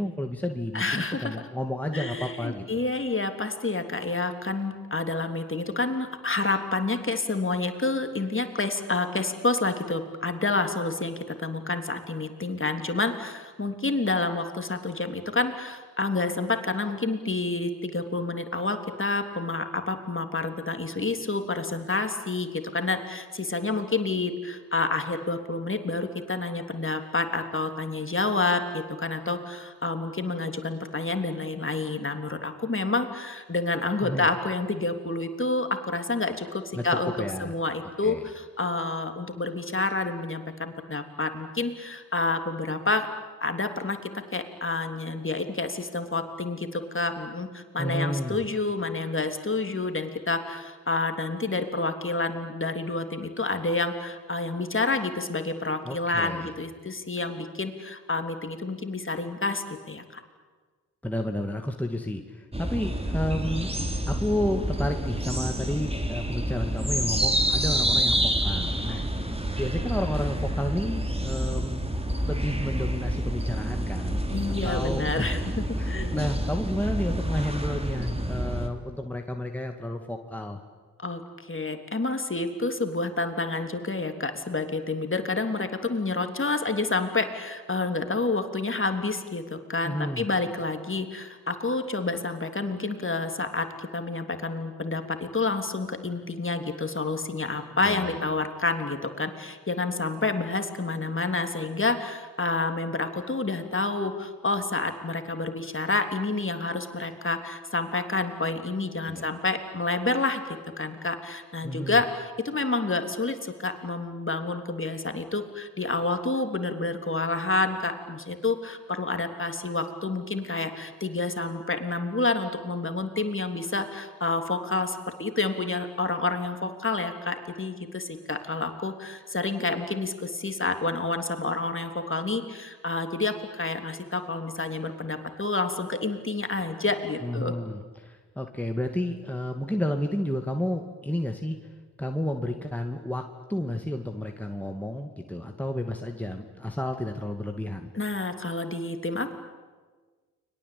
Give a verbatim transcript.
kalau bisa di meeting itu ngomong ngomong aja nggak apa-apa gitu. Iya iya, pasti ya, Kak, ya. Kan, eee, dalam meeting itu kan harapannya kayak semuanya itu intinya clas eee, case close lah gitu. Ada lah solusi yang kita temukan saat di meeting kan. Cuman mungkin dalam waktu satu jam itu kan, eee, nggak sempat karena mungkin di tiga puluh menit awal kita pema apa, pemaparan tentang isu-isu, presentasi gitu kan, dan sisanya mungkin di, eee, akhir dua puluh menit baru kita nanya pendapat atau tanya jawab gitu kan, atau eee, mungkin mengajukan pertanyaan dan lain-lain. Nah, menurut aku memang dengan anggota Mhm, aku yang tiga puluh itu, aku rasa nggak cukup sih, nggak Kak, cukup untuk ya? semua Oke. itu, eee, untuk berbicara dan menyampaikan pendapat. Mungkin, eee, beberapa ada pernah kita kayak, eee, nyediain kayak sistem voting gitu, Kak, mhm, mana yang Mhm, setuju, mana yang nggak setuju, dan kita, eee, nanti dari perwakilan dari dua tim itu ada yang, eee, yang bicara gitu sebagai perwakilan oke. gitu. Itu sih yang bikin eee, meeting itu mungkin bisa ringkas gitu ya, Kak. Benar benar benar, aku setuju sih. Tapi, mmm, aku tertarik nih sama tadi, eee, pembicaraan kamu yang ngomong ada orang-orang yang vokal. Nah, biasanya kan orang-orang yang vokal nih, mmm, lebih mendominasi pembicaraan kan, Iya atau benar. nah, kamu gimana nih untuk nge-handle-nya, eee, untuk mereka-mereka yang terlalu vokal? Oke, emang sih itu sebuah tantangan juga ya, Kak, sebagai tim leader kadang mereka tuh nyerocos aja sampai, eee, nggak tahu waktunya habis gitu kan. Tapi Mhm, balik lagi, aku coba sampaikan mungkin ke saat kita menyampaikan pendapat itu langsung ke intinya gitu, solusinya apa yang iya. ditawarkan gitu kan. Jangan sampai bahas kemana mana sehingga, eee, member aku tuh udah tahu, oh saat mereka berbicara ini nih yang harus mereka sampaikan, poin ini jangan sampai melebar lah gitu kan, Kak. Nah Mhm, juga itu memang nggak sulit sih, Kak, membangun kebiasaan itu di awal tuh bener-bener kewalahan, Kak. Maksudnya tuh perlu adaptasi waktu mungkin kayak tiga sampai enam bulan untuk membangun tim yang bisa, eee, vokal seperti itu, yang punya orang-orang yang vokal ya, Kak. Jadi gitu sih, Kak, kalau aku sering kayak mungkin diskusi saat one on one sama orang-orang yang vokal nih, eee, jadi aku kayak ngasih tahu kalau misalnya berpendapat tuh langsung ke intinya aja gitu. mhm. Oke, berarti, eee, mungkin dalam meeting juga kamu ini nggak sih, kamu memberikan waktu nggak sih untuk mereka ngomong gitu, atau bebas aja, asal tidak terlalu berlebihan? Nah, kalau di tim aku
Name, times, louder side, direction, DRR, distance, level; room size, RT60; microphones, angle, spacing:
voice 1, 0.0-2.8 34.0-34.3 36.7-37.5 38.0-38.2 47.8-48.4 55.8-56.5 61.0-63.7 64.1-69.1 69.6-71.8 72.2-74.3 74.6-75.5 75.8-80.6 89.8-90.3 97.8-98.1 109.1-109.2 111.6-112.0 137.2-141.7 142.0-143.2 143.5-147.9, left 1 dB, 5° left, 4 dB, 2.4 m, -31 dB
voice 2, 0.7-1.5 1.9-37.1 37.4-43.1 43.4-60.2 74.3-76.3 81.0-137.5 147.9-149.3, left 3 dB, 25° left, 6 dB, 3.3 m, -29 dB
JK Aviary, 62.5-78.7, right 1 dB, 15° right, 3.5 m, -28 dB
30.0 x 23.0 x 8.7 m, 1.4 s
hypercardioid pair, 40°, 44 cm